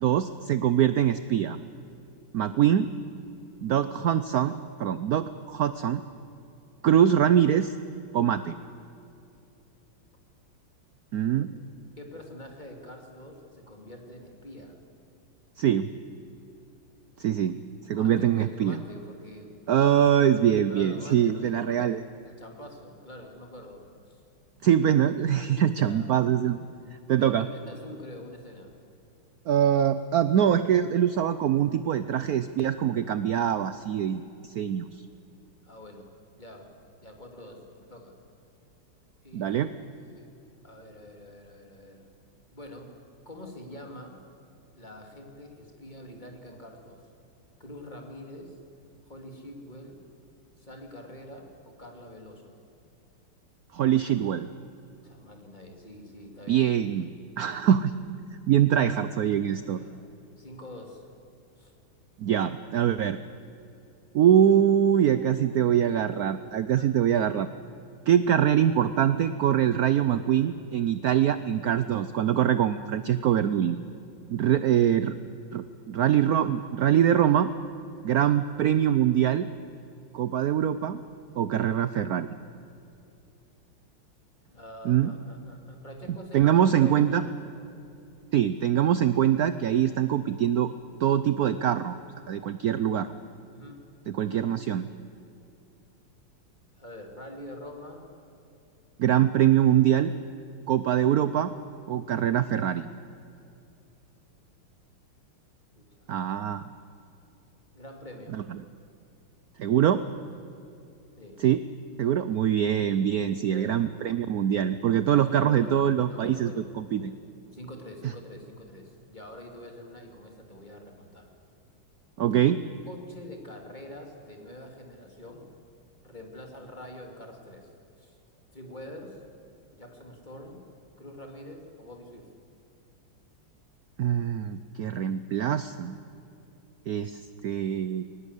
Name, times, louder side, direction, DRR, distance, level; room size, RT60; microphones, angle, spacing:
voice 1, 0.0-1.6 2.3-2.9 3.6-4.5 4.8-6.0 6.8-7.8 8.1-8.5 11.1-11.5 15.6-15.9 17.2-17.6 17.9-18.8 19.7-22.0 24.6-26.6 27.1-27.5 29.5-34.9 39.3-39.7 53.7-54.5 56.5-57.1 57.4-57.9 58.5-59.8 62.2-63.2 64.1-67.5 68.1-73.8 74.3-75.1 75.5-77.5 78.0-79.5 80.1-81.0 81.4-82.3 84.8-85.1 86.3-87.2 88.3-90.7 91.0-92.0 92.3-93.1 94.1-94.8 99.0-100.1 100.7-101.5 101.9-102.8 106.1-106.6 109.6-110.0 111.4-111.6 112.0-117.1 122.2-122.6 134.0-135.9 136.9-138.0, right 10 dB, 75° right, 12 dB, 0.8 m, -23 dB
voice 2, 12.0-14.8 17.9-19.6 20.7-24.2 25.8-26.1 27.2-28.7 35.6-36.7 37.0-38.1 39.2-40.3 40.6-42.1 42.5-44.2 44.7-47.0 47.6-48.6 49.0-50.0 50.6-52.5 55.0-56.7 57.4-57.6 59.7-60.0 60.3-61.1 61.6-61.7 66.8-66.9 84.5-87.4 93.5-93.9 94.3-94.6 96.8-98.1 105.8-106.1 107.7-108.4 111.1-111.4 113.3-113.8 115.1-116.7 117.5-121.3 122.3-122.4 122.8-125.5 126.0-127.7 128.0-128.2 128.5-129.2 129.7-130.6 131.0-132.3, left 1 dB, 20° left, 2 dB, 3.0 m, -45 dB
22.5 x 19.5 x 8.3 m, 2.7 s
omnidirectional pair, 2.3 m